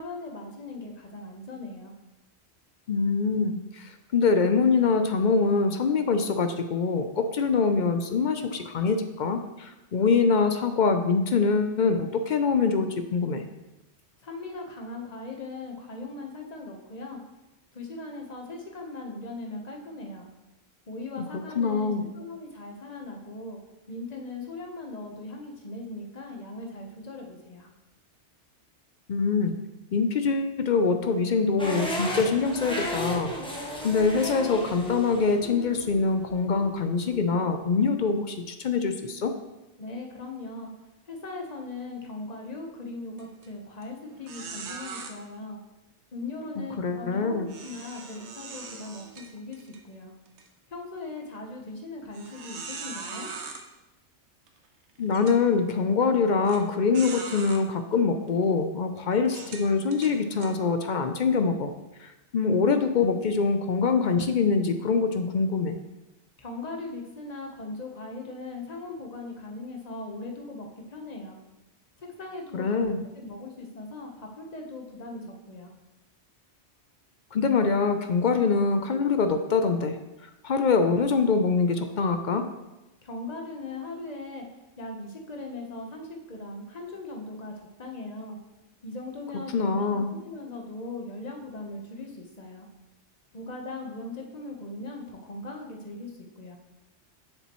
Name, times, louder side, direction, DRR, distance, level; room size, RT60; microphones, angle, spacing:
voice 1, 0.0-1.9 14.2-17.2 17.7-20.3 20.9-23.6 23.9-27.7 39.8-40.7 41.0-45.6 46.1-50.1 50.7-53.3 66.4-71.4 72.0-72.9 73.1-75.7 83.0-84.4 84.8-88.4 88.8-92.7 93.3-96.6, left 2 dB, 35° left, 1 dB, 1.1 m, -39 dB
voice 2, 2.9-13.4 21.6-22.0 29.1-29.5 29.9-33.3 33.8-39.3 46.8-47.5 55.0-61.7 62.0-65.8 72.5-73.0 77.3-80.0 80.4-82.5 89.5-90.1, left 4 dB, 55° left, 7 dB, 0.6 m, -24 dB
sound 1, 31.6-37.7, right 1 dB, 5° left, 1.0 m, -35 dB
sound 2, 43.2-43.5 43.8-43.9 44.3-45.1 47.5-49.8 50.3-50.4 51.0-51.1 52.1-53.6 54.5-54.6 55.1-55.4 56.5-56.6 56.9-57.6 58.3-58.4 59.3-60.5, right 4 dB, 75° right, 1.1 m, -40 dB
7.1 x 6.8 x 3.0 m, 1.0 s
omnidirectional pair, 1.2 m